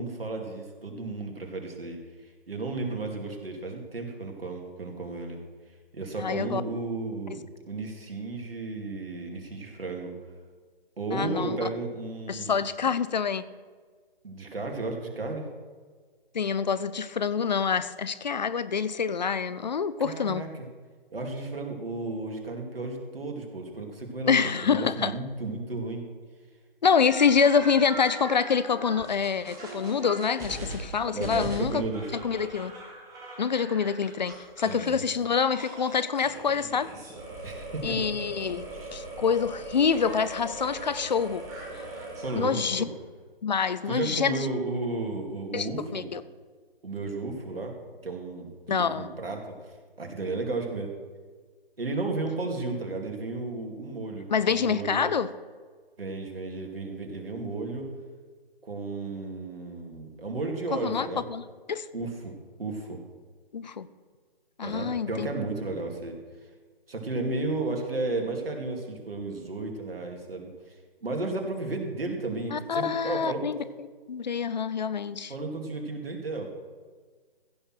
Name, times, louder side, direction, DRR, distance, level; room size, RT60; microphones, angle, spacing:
voice 1, 0.0-2.0 2.5-5.4 5.9-10.1 11.0-12.9 14.2-15.5 20.0-20.6 21.1-24.4 24.6-26.0 31.1-32.1 34.6-35.0 37.4-38.1 38.7-39.0 41.9-42.9 43.8-46.1 46.8-50.9 51.8-55.1 56.0-57.9 58.6-61.3 61.9-63.0 64.6-66.2 66.9-70.8 71.0-73.5 75.3-76.6, right 3 dB, 75° right, 2 dB, 2.5 m, -33 dB
voice 2, 6.2-6.6 11.1-11.7 12.3-13.5 16.3-20.4 24.3-25.1 26.8-31.8 32.1-32.8 33.4-36.9 37.8-38.7 38.9-41.5 42.3-42.9 43.4-44.5 45.5-46.2 48.7-49.1 54.3-55.3 60.7-61.9 63.5-63.9 64.6-65.3 72.5-73.6 74.1-75.3, left 6 dB, 50° left, 15 dB, 0.5 m, -26 dB
sound 1, 27.0-35.1 35.5-42.5, right 2 dB, 10° right, 1.9 m, -40 dB
15.5 x 6.3 x 6.3 m, 1.5 s
figure-of-eight pair, 150°, 30 cm